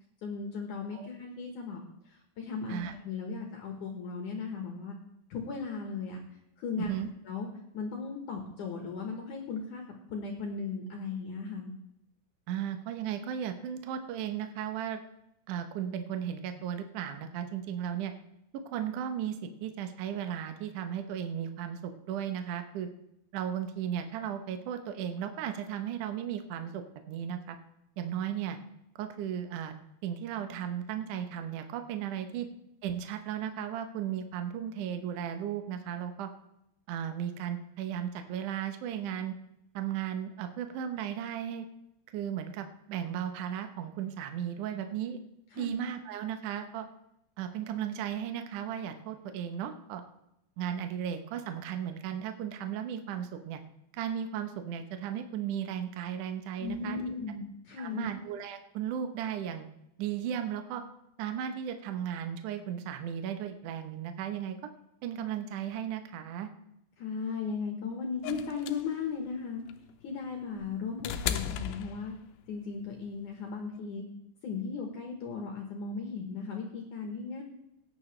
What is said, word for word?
จน จนเราไม่กล้าที่จะแบบไปทำออะไร า แล้วอยากจะเอาตัวของเราเนี่ยนะคะแบบว่าทุกเวลาเลยอะ คือ งอือาฮน ึ แล้วมันต้องตอบโจทย์ หรือว่ามันต้องให้คุณค่ากับคนใดคนหนึ่ง อะไรอย่างเงี้ยค่ะ อา ก็ยังไงก็อย่าเพิ่งโทษตัวเองนะคะว่า อ่า คุณเป็นคนเห็นแก่ตัวหรือเปล่านะคะ จริง ๆ แล้วเนี่ย ทุกคนก็มีสิทธิ์ที่จะใช้เวลาที่ทำให้ตัวเองมีความสุขด้วยนะคะ คือเราบางทีเนี่ย ถ้าเราไปโทษตัวเอง เราก็อาจจะทำให้เราไม่มีความสุขแบบนี้นะคะ อย่างน้อยเนี่ย ก็คือ อ่า สิ่งที่เราทำ ตั้งใจทำเนี่ย ก็เป็นอะไรที่เห็นชัดแล้วนะคะว่า คุณมีความทุ่มเทดูแลลูกนะคะ แล้วก็ อ่า มีการพยายามจัดเวลาช่วยงาน ทำงาน เอ่อ เพื่อเพิ่มรายได้ให้ คือเหมือนกับแบ่งเบาภาระของคุณสามีด้วย แบบนี้ค่ดีมะ ากแล้วนะคะ ก็ เอ่อ เป็นกำลังใจให้นะคะว่า อย่าโทษตัวเองเนาะ ก็งานอดิเรกก็สำคัญเหมือนกัน ถ้าคุณทำแล้วมีความสุขเนี่ย การมีความสุขเนี่ยจะทำให้คุณมีแรงกายแรงใจอืนะคะ ที่ม จะคส่ามารถะ ดูแลคุณลูกได้อย่างดีเยี่ยม แล้วก็สามารถที่จะทำงานช่วยคุณสามีได้ด้วยอีกแรงหนึ่งนะคะ ยังไงก็เป็นกำลังใจให้นะคะ ค่ะ ยังไงก็วันนี้ดีใจมาก ๆ เลยนะคะ ที่ได้มาร่วมพูดคุยกัน เพราะว่าจริง ๆ ตัวเองนะคะ บางทีสิ่งที่อยู่ใกล้ตัวเราอาจจะมองไม่เห็นนะคะ วิธีการง่าย ๆ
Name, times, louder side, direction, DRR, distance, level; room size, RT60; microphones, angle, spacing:
voice 1, 0.2-5.0 5.3-6.2 6.6-6.9 7.2-7.5 7.7-9.8 10.1-11.7 45.5-45.8 56.6-58.1 67.0-69.6 70.0-72.1 72.5-74.1 74.4-77.4, left 5 dB, 65° left, 2 dB, 2.2 m, -37 dB
voice 2, 6.8-7.1 12.5-15.0 15.5-18.1 18.5-19.4 19.6-22.9 23.3-27.6 28.0-28.6 29.0-29.8 30.0-32.5 32.8-36.3 36.9-39.3 39.7-41.6 42.1-45.2 45.6-46.9 47.4-50.0 50.6-53.6 53.9-57.0 57.8-59.7 60.0-60.8 61.2-64.6 65.0-66.5, right 9 dB, 85° right, 7 dB, 1.7 m, -35 dB
sound 1, 68.2-72.5 73.7-73.8, left 9 dB, 80° left, 2.2 m, -36 dB
17.0 x 9.4 x 3.2 m, 0.83 s
omnidirectional pair, 5.0 m